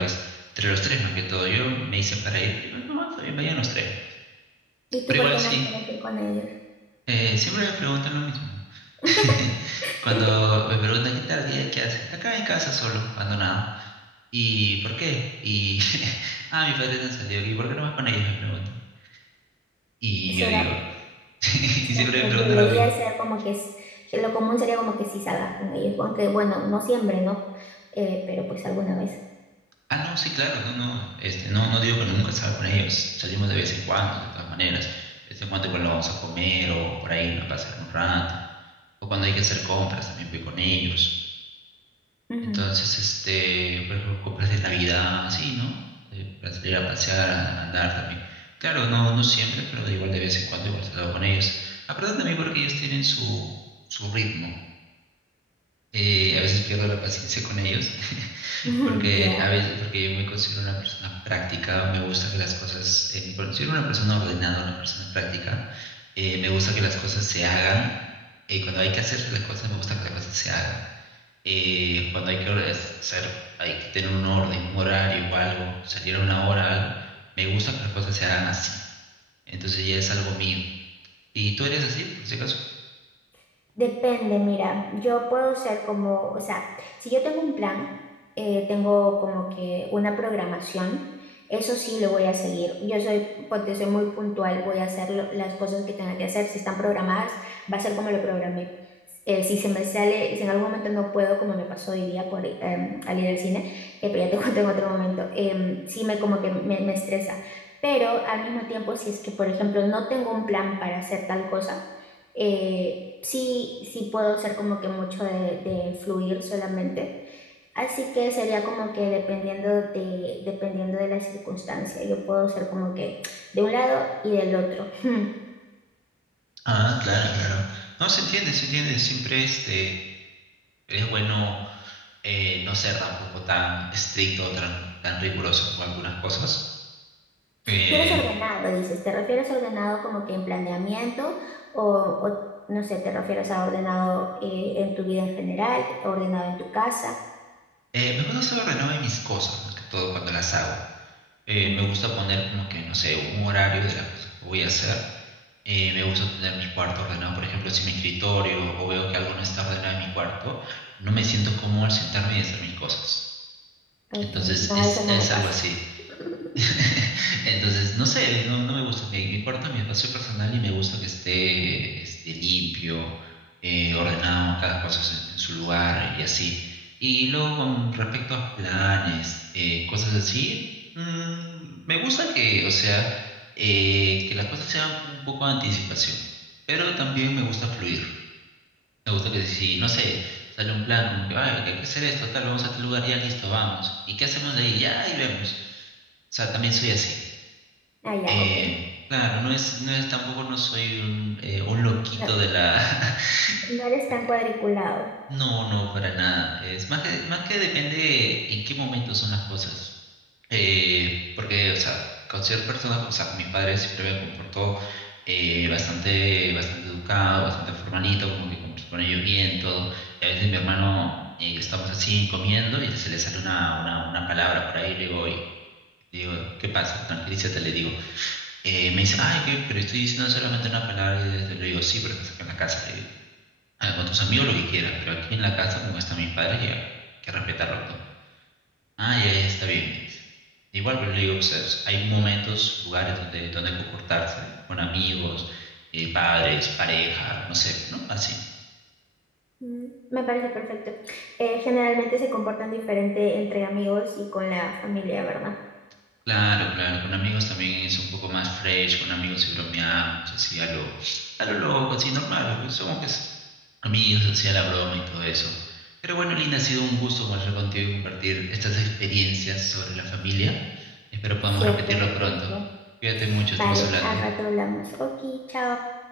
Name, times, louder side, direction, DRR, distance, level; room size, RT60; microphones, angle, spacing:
voice 1, 0.0-3.9 5.1-5.6 7.1-13.9 14.3-18.8 20.0-20.7 21.4-22.8 29.9-38.4 39.1-41.1 42.4-45.8 46.1-53.5 53.9-54.5 55.9-67.9 68.5-70.8 71.4-73.3 73.6-77.1 77.4-78.8 79.5-80.6 81.3-82.5 126.7-129.9 130.9-136.6 137.7-138.2 147.9-150.8 151.5-155.0 155.7-163.2 164.2-166.1 166.6-173.4 173.6-180.6 181.0-186.2 186.7-188.1 189.1-195.9 196.3-197.2 198.3-198.8 199.1-203.6 205.3-209.9 210.5-212.0 212.3-225.4 226.1-233.1 233.8-236.8 237.3-238.0 239.0-240.2 240.7-248.4 256.3-263.2 263.8-270.9 271.2-272.5 273.0-274.2, right 3 dB, 55° right, 3 dB, 0.7 m, -25 dB
voice 2, 4.9-6.6 9.0-9.3 9.8-10.2 20.3-20.6 22.0-29.2 42.3-42.6 58.6-59.5 66.7-66.9 83.8-87.9 88.4-98.7 99.3-111.8 112.3-113.0 113.2-125.3 137.7-142.4 142.7-147.2 151.6-152.0 164.1-165.4 166.1-166.6 198.0-198.7 202.2-202.3 203.7-205.1 249.6-255.5 271.6-272.6 273.2-275.8, left 1 dB, 10° left, 1 dB, 0.5 m, -26 dB
7.0 x 3.4 x 5.1 m, 1.2 s
head